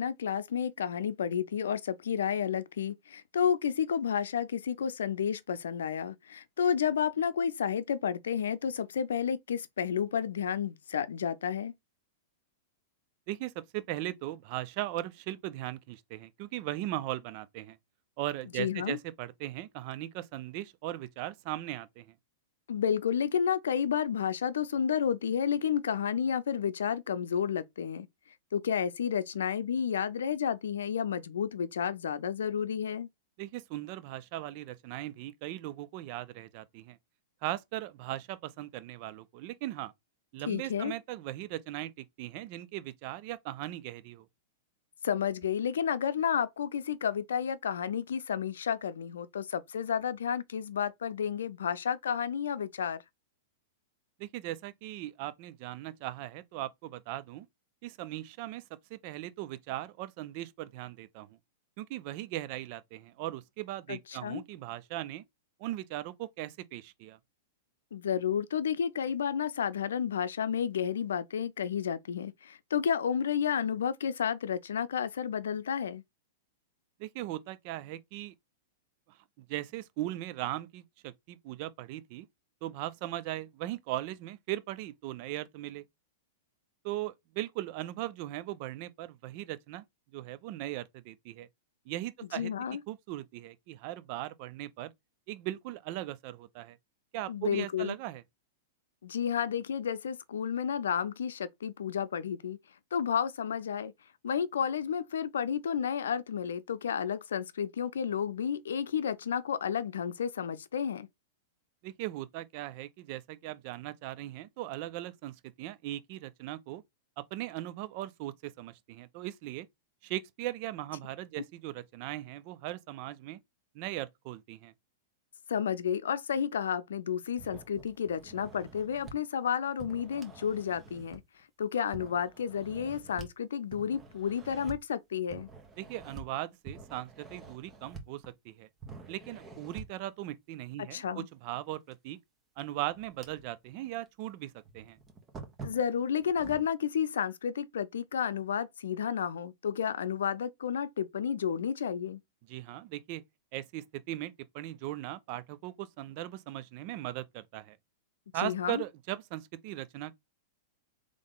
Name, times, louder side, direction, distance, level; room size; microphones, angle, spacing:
voice 1, 0.0-11.7 18.6-19.0 22.7-28.1 28.5-33.1 40.5-40.9 45.0-53.0 63.9-64.4 67.9-76.0 92.4-92.8 97.3-97.9 99.0-102.6 102.9-103.9 104.2-111.1 125.5-131.2 131.6-135.5 140.8-141.3 145.6-152.2 158.4-158.8, left 8 dB, 80° left, 0.5 m, -31 dB
voice 2, 13.3-17.8 18.2-22.1 33.4-37.0 37.4-39.9 40.3-44.3 54.2-57.5 57.8-58.6 58.9-61.3 61.8-65.2 65.6-67.2 77.0-78.3 79.1-82.3 82.6-85.8 86.8-89.8 90.1-91.5 91.9-92.5 92.9-94.9 95.3-96.8 97.1-98.2 111.8-116.8 117.2-119.7 120.0-123.4 123.7-124.7 135.8-138.7 139.1-142.2 142.6-145.0 152.5-153.2 153.5-157.8 158.3-160.1, right 15 dB, 50° right, 0.6 m, -38 dB
paper cutter, 127.4-129.1 129.8-131.4 131.9-133.3 133.7-134.8 135.3-136.2 136.6-138.5 138.8-140.0 141.9-142.0 142.6-143.7 144.1-144.2 144.6-146.7, right 4 dB, 25° right, 1.4 m, -48 dB
3.6 x 3.2 x 3.9 m
hypercardioid pair, 115°, 0 cm